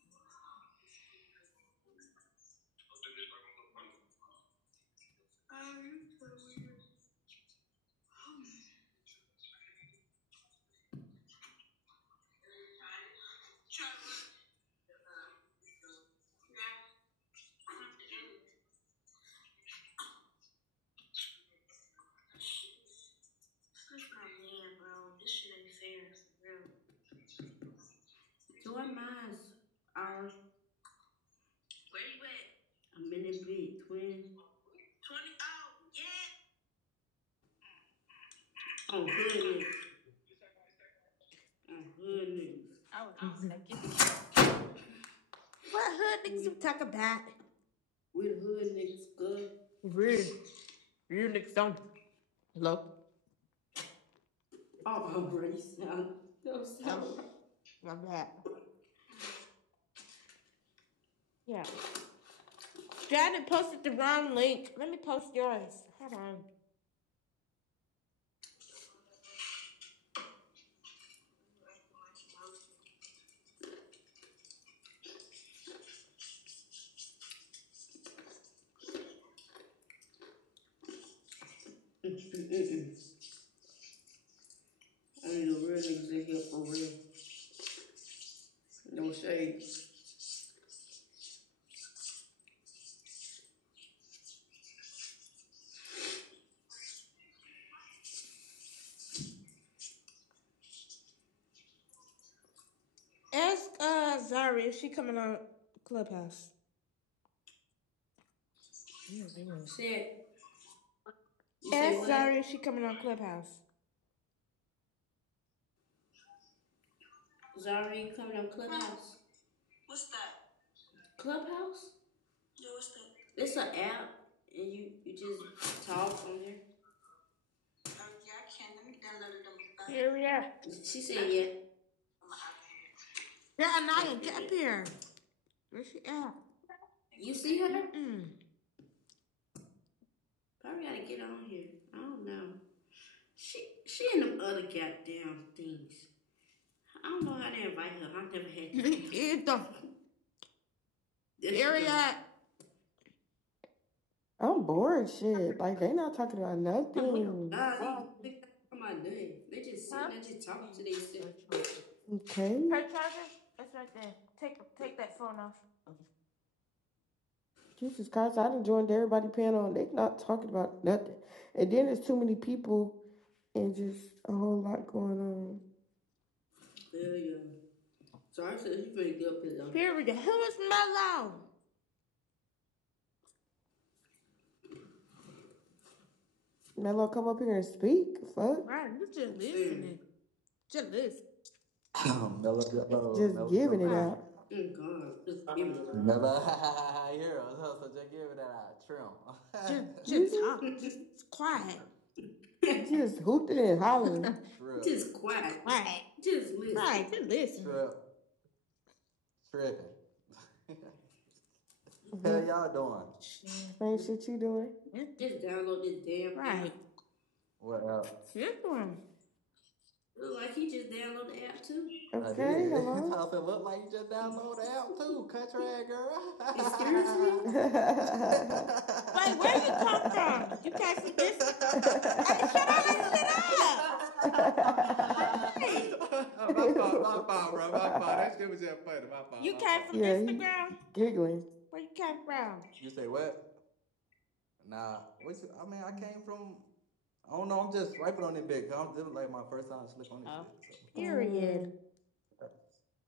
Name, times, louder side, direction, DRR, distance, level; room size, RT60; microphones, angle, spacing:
voice 1, 0.3-1.2 3.0-3.9 5.5-6.8 7.3-7.4 8.2-8.7 9.4-9.9 11.3-11.5 12.4-14.4 14.9-15.3 15.7-16.0 16.5-16.9 17.3-18.4 19.2-19.4 19.7-20.1 21.1-21.3 22.3-23.1 23.7-26.7 27.3-27.4 28.5-29.4 29.9-30.3 31.9-32.5 32.9-34.5 34.7-36.3 37.6-37.8 38.1-38.3 38.6-39.9 40.8-40.9 41.7-42.6 43.2-43.4 43.7-45.2 45.6-45.8 46.3-46.5 48.1-49.5 50.1-50.3 53.7-53.8 54.8-56.1 56.4-57.3 57.7-57.8 58.5-58.6 59.1-59.4 60.0-60.3 61.6-63.1 63.5-63.6 68.6-70.3 70.8-71.2 71.6-72.7 73.0-73.1 73.6-73.8 74.2-74.3 74.8-77.4 77.7-78.4 78.8-79.6 80.2-80.3 80.8-81.7 82.0-84.2 85.2-91.4 91.7-92.2 92.7-93.4 93.8-96.2 96.7-99.3 99.8-99.9 100.6-101.0 102.0-102.1 103.2-103.3 108.7-109.4 109.7-110.1 110.4-110.7 111.6-112.2 112.9-113.1 116.2-116.4 117.4-119.1 119.9-120.3 120.8-121.9 122.6-124.1 124.5-126.6 127.0-127.1 127.8-130.1 130.6-131.5 132.2-133.4 133.9-134.5 137.1-137.9 140.6-142.5 142.9-146.1 146.9-149.1 151.4-152.0 157.5-158.3 158.7-161.2 161.5-161.8 162.3-162.5 163.0-163.3 167.6-168.0 176.6-177.5 178.3-179.8 184.7-185.5 185.8-186.0 189.3-189.9 194.5-196.0 200.6-200.9 202.2-202.3 202.6-202.8 204.8-205.6 206.2-206.8 212.0-212.1 213.5-214.0 215.2-216.7 220.2-222.1 224.2-224.4 225.1-225.2 226.5-227.4 232.7-233.1 235.2-235.3 242.7-242.9 250.7-250.8, left 6 dB, 55° left, 2 dB, 1.8 m, -40 dB
voice 2, 42.9-43.8 45.7-47.2 49.8-50.3 51.1-51.8 52.6-52.8 56.8-57.0 57.8-58.3 61.5-61.7 63.1-65.7 66.0-66.4 103.3-105.4 105.9-106.4 109.1-109.7 111.7-113.4 129.9-130.5 133.6-134.9 135.7-136.3 137.7-138.3 148.7-149.6 151.5-152.1 157.0-157.4 159.9-160.1 160.7-161.3 162.7-163.3 163.6-164.1 164.4-164.5 164.8-165.5 165.9-166.0 179.7-181.4 188.7-190.0 190.7-191.1 193.8-194.1 199.7-200.9 201.3-201.8 204.2-204.3 205.7-206.0 206.8-207.8 213.2-213.8 214.9-215.1 216.4-216.7 218.3-219.0 229.1-230.5 230.8-231.3 232.2-233.8 235.2-235.3 235.6-235.9 239.4-240.1 240.4-240.8 241.7-242.6 250.3-250.4 250.9-251.7, left 12 dB, 80° left, 12 dB, 0.6 m, -33 dB
voice 3, 154.4-158.0 162.1-162.8 167.8-172.9 173.5-174.0 174.3-175.6 186.8-188.6 193.2-194.2 200.1-200.5 202.9-204.3 212.1-212.4 213.8-214.7 222.1-223.2 227.4-228.7 229.4-230.2 230.7-230.8 231.7-232.7 233.0-233.3 234.2-235.7 236.5-237.2 237.7-238.3 239.9-240.4 240.9-241.4 245.9-246.1 251.0-251.7, left 1 dB, ahead, 7 dB, 0.5 m, -31 dB
voice 4, 191.9-194.0 195.5-200.1 201.5-201.6 204.6-204.9 207.7-207.9 209.5-209.9 210.3-210.9 212.2-213.1 217.6-218.1 222.2-227.4 228.0-230.4 230.7-232.5 233.1-233.2 233.6-239.9 242.8-243.3 244.6-246.6 247.3-250.5 252.4-252.5, right 5 dB, 55° right, 9 dB, 1.0 m, -36 dB
7.9 x 6.9 x 3.8 m, 0.69 s
cardioid pair, 90°, 30 cm